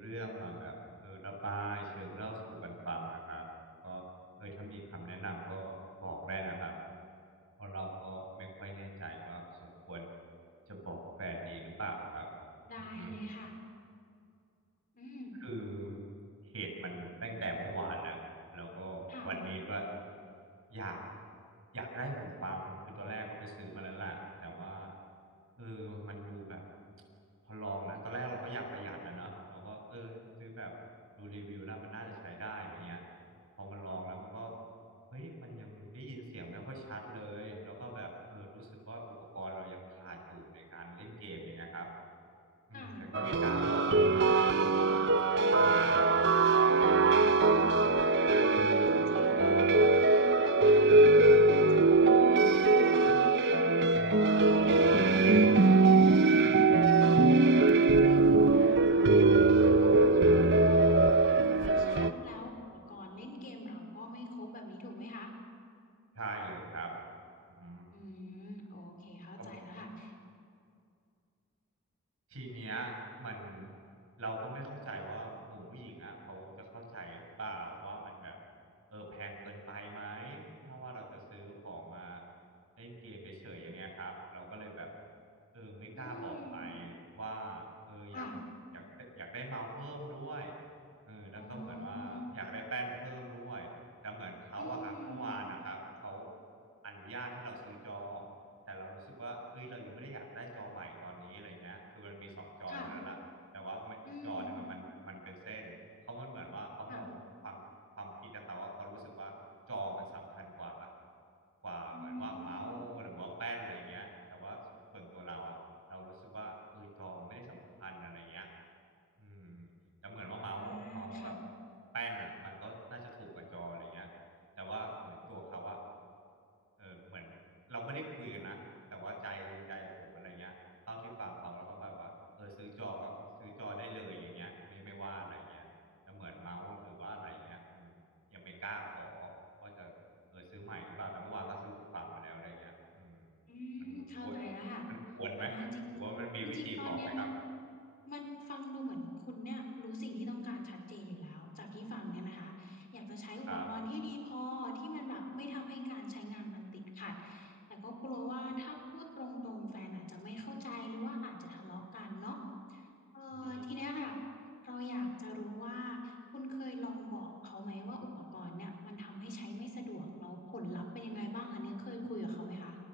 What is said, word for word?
เรื่องเอ่อแบบเอ่อระบายเชิงเล่าสู่กันฟังอะครับก็เออถ้ามีคำแนะนำก็บอกได้นะครับเพราะเราก็ไม่ค่อยแน่ใจว่าสมควรจะบอกแฟนดีหรือเปล่าครับอือได้ฮึเลยค่ะอืมคือเหตุมันตั้งแต่เมื่อวานแล้วแล้วก็ค่ะวันนี้ก็อยากอยากได้หูฟังคือตอนแรกก็ไปซื้อมาแล้วแหละแต่ว่าเออมันดูแบบพอลองแล้วตอนแรกเราก็อยากประหยัดอะเนาะเราก็เออซื้อแบบดูรีวิวแล้วมันน่าจะใช้ได้อะไรเงี้ยพอมาลองแล้วมันก็เฮ้ยมันยังได้ยินเสียงไม่ค่อยชัดเลยแล้วก็แบบเออรู้สึกว่าอุปกรณ์เรายังขาดอยู่ในการเล่นเกมอย่างเงี้ยครับอืมแต่ค่ะก็ไม่กล้าบอกไม่ชัดแล้วอุปกรณ์เล่นเกมเราก็ไม่ครบแบบนี้ถูกไหมคะใช่เลยครับอือฮึอืมโอเคเข้าก็ใจแล้วค่ะทีเนี้ยมันเราก็ไม่เข้าใจว่ากลุ่มผู้หญิงอะเขาจะเข้าใจหรือเปล่าว่ามันแบบเออแพงเกินไปไหมถ้าว่าเราจะซื้อของมาเล่นเกมเฉยๆอย่างเงี้ยครับเราก็เลยแบบเออไม่กอืล้าบอกไปมว่าเอออยาค่ะกอยากดอยากได้เมาส์เพิ่มด้วยเออแล้อ๋วก็เหมือนว่าออยากได้แป้นเพิ่มด้วยแต่เหมือนเขาอือะครับเมื่อวานมน่ะครับเขาอนุญาตให้เราซื้อจอ แต่เรารู้สึกว่าเฮ้ยเรายังไม่ได้อยากได้จอใหม่ตอนนี้อะไรเงี้ยคือมันมีสองจออค่ะยู่แล้วล่ะแต่ว่ามันอีอืกจอหนึ่งอะมันมมันเป็นเส้นเขามันเหมือนว่าเขามองค่ะความความคิดอะครับว่าเขารู้สึกว่าจอมันสำคัญกว่ากว่าอืเหมือนว่าเมาส์มหรือว่าแป้นอะไรเงี้ยแต่ว่าสส่วนตัวเราอะเรารู้สึกว่าเออจอมันไม่ได้สำคัญอะไรเงี้ยอืมแล้วเหมือนว่าเมาส์อาเมาส์กับค่ะแป้นน่ะมันก็น่าจะถูกกว่าจออะไรเงี้ย แต่ว่าเหมือนตัวเขาอะเอ่อเหมือนเราไม่ได้คุยกันนะแต่ว่าใจใจผมอะไรเงี้ยเท่าที่ฟังเขาแล้วก็แบบว่าเออซื้อจอก็ซื้อจอได้เลยอย่างเงี้ยไม่ไม่ว่าอะไรเงี้ยแต่เหมือนเมาส์หรือว่าอะไรเงี้ยอืมยังไม่กล้าขอว่าจะเออซื้อใหม่หรือเปล่าแต่เมื่อวานก็ซื้อหูฟังมาแล้วอะไรเงี้ยอืมอืมันมเข้าควรใจแล้วค่ะมันควรไหมอาจริงหรือว่ามันมีวิจริงธีๆตอนเนี้ยมันบอกไหมครับมันฟังดูเหมือนคุณเนี่ยรู้สิ่งที่ต้องการชัดเจนอยู่แล้วจากที่ฟังเนี่ยนะคะอยากจะใช้อุครับปกรณ์ที่ดีพอที่มันแบบไม่ทำให้การใช้งานมันติดขัดแต่ก็กลัวว่าถ้าพูดตรงๆแฟนอาจจะไม่เข้าใจหรือว่าอาจจะทะเลาะกันเนาะเอ่ออือฮึ ทีเนี้ยค่ะเราอยากจะรู้ว่าคุณเคยลองบอกเขาไหมว่าอุปกรณ์เนี่ยมันทำให้ใช้ไม่สะดวกแล้วผลลัพธ์เป็นยังไงบ้างคะเนี่ยเคยคุยกับเขาไหมคะ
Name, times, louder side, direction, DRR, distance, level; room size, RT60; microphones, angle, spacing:
voice 1, 0.0-3.5 3.8-4.0 4.4-6.8 7.6-10.1 10.7-12.3 12.9-13.1 15.4-16.0 16.4-18.2 18.5-19.9 20.7-21.0 21.7-25.0 25.6-26.6 27.4-30.7 31.2-33.0 33.6-34.6 35.1-41.9 42.7-44.3 44.7-45.0 45.5-46.3 54.9-55.5 66.1-67.0 67.5-67.8 69.4-69.5 72.3-73.7 74.2-78.4 78.9-82.2 82.8-84.9 85.5-88.3 88.7-90.5 91.1-93.7 94.0-96.2 96.8-98.2 98.7-103.2 103.5-104.0 104.2-105.7 106.1-107.2 107.4-107.6 107.9-109.3 109.7-110.9 111.6-114.6 114.9-115.6 115.9-118.5 119.2-119.7 120.0-121.4 121.9-124.1 124.6-125.8 126.8-127.3 127.7-128.6 128.9-130.5 130.9-132.1 132.4-135.7 136.1-137.9 138.3-139.3 139.6-139.9 140.3-143.3 143.8-144.4 144.9-145.6 145.9-147.3 153.5-153.7 163.3-163.7, right 2 dB, 80° right, 2 dB, 6.8 m, -43 dB
voice 2, 12.6-13.5 15.0-15.3 19.1-19.3 42.7-43.0 47.2-48.0 48.3-49.7 50.0-54.0 54.3-54.8 55.2-59.3 59.6-60.8 61.2-65.3 67.9-70.1 85.9-86.6 88.1-88.4 91.4-92.2 94.6-95.2 102.7-102.9 104.0-104.6 106.9-107.0 111.9-112.7 120.6-121.4 143.5-144.9 145.4-145.9 146.4-147.3 148.0-162.4 162.7-162.8 163.1-164.2 164.6-172.8, left 1 dB, 40° left, 4 dB, 4.6 m, -44 dB
sound 1, 43.1-62.1, right 3 dB, 55° right, 0.9 m, -23 dB
30.0 x 29.5 x 6.5 m, 2.4 s
head